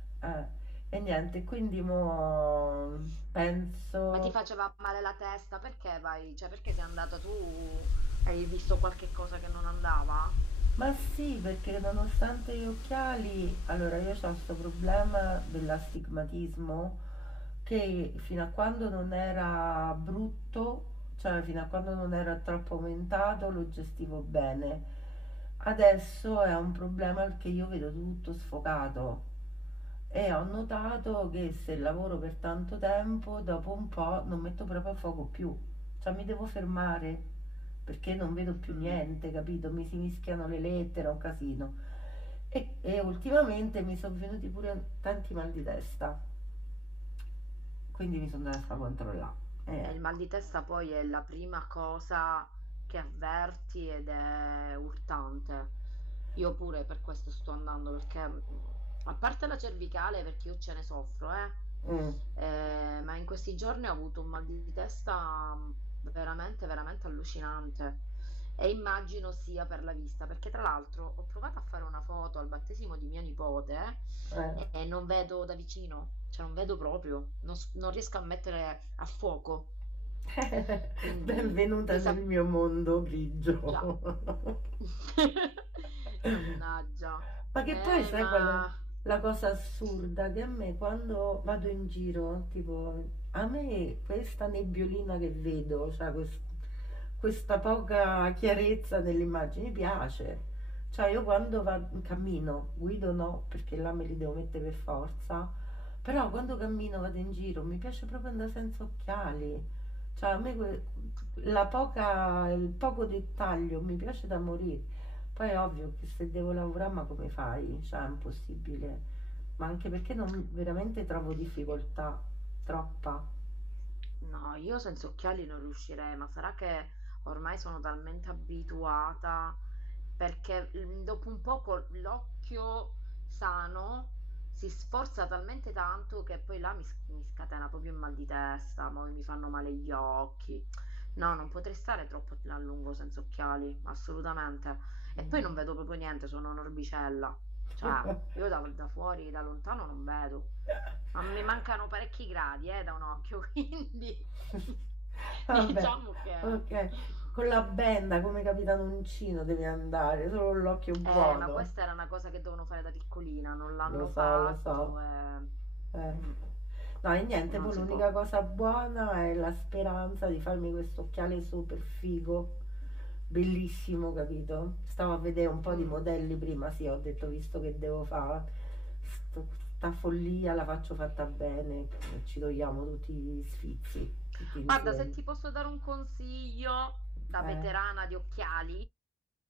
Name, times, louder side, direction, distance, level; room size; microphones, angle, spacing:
voice 1, 0.9-4.3 10.8-17.0 17.7-20.9 21.2-24.8 25.6-29.2 30.1-35.6 36.1-37.2 37.9-41.7 42.0-42.1 42.5-46.2 48.0-49.3 49.7-49.9 61.8-62.2 74.3-74.6 80.3-84.6 86.2-86.6 87.2-88.6 89.1-93.1 93.3-96.3 96.9-100.4 101.0-103.4 103.7-105.5 106.0-108.7 109.1-109.6 110.2-110.8 111.4-114.8 115.4-115.9 116.2-119.0 119.6-122.2 122.7-123.2 145.2-145.5 147.8-148.2 150.7-151.6 154.5-154.7 155.2-157.1 157.3-161.7 163.9-164.9 165.9-166.3 167.0-172.5 173.3-178.5 179.4-179.5 179.8-184.1 184.5-185.1 187.4-187.7, right 2 dB, 5° left, 1.8 m, -33 dB
voice 2, 4.1-10.4 38.7-39.0 49.8-52.5 52.9-55.7 56.4-58.7 59.1-61.6 62.4-65.7 66.0-68.0 68.2-79.6 81.0-81.6 81.9-82.2 83.7-83.9 84.8-87.3 87.7-88.7 124.2-129.6 130.2-132.9 133.4-134.1 134.6-147.4 147.8-148.1 148.4-150.5 151.1-154.2 154.7-154.8 155.2-156.6 156.9-157.0 161.0-165.5 166.1-166.3 167.5-168.0 175.7-176.0 184.3-187.0 187.3-188.8, right 6 dB, 70° right, 0.4 m, -37 dB
sound 1, 6.6-16.0, left 3 dB, 85° left, 0.3 m, -33 dB
3.0 x 2.1 x 3.1 m
head